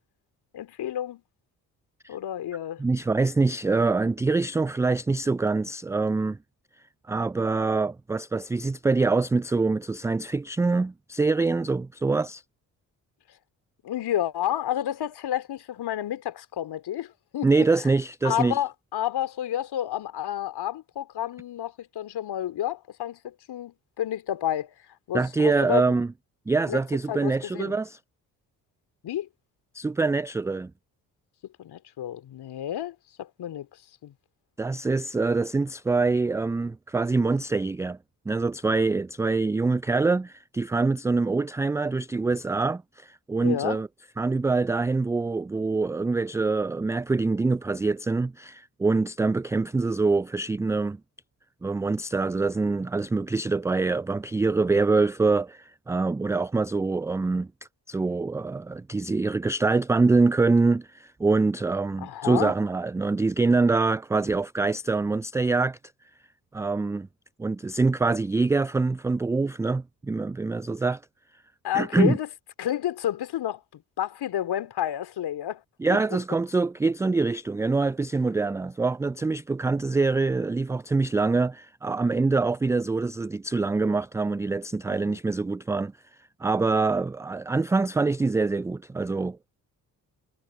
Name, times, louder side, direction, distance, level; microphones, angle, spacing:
voice 1, 0.5-1.2 2.1-2.8 13.8-17.7 18.2-24.7 25.1-26.0 26.7-26.8 27.1-27.7 29.0-29.3 31.6-33.7 34.0-34.1 43.4-43.8 62.0-62.5 71.6-72.3 72.6-75.6 75.9-76.0 84.9-85.2, left 11 dB, 55° left, 3.1 m, -30 dB
voice 2, 2.8-6.4 7.1-12.4 17.4-18.6 25.1-26.1 26.5-28.0 29.7-30.7 34.6-38.0 38.3-43.9 44.2-51.0 51.6-57.5 57.9-65.8 66.5-67.1 67.4-71.0 71.7-72.2 75.8-85.9 86.4-89.5, right 3 dB, 5° right, 0.3 m, -25 dB
figure-of-eight pair, 45°, 47 cm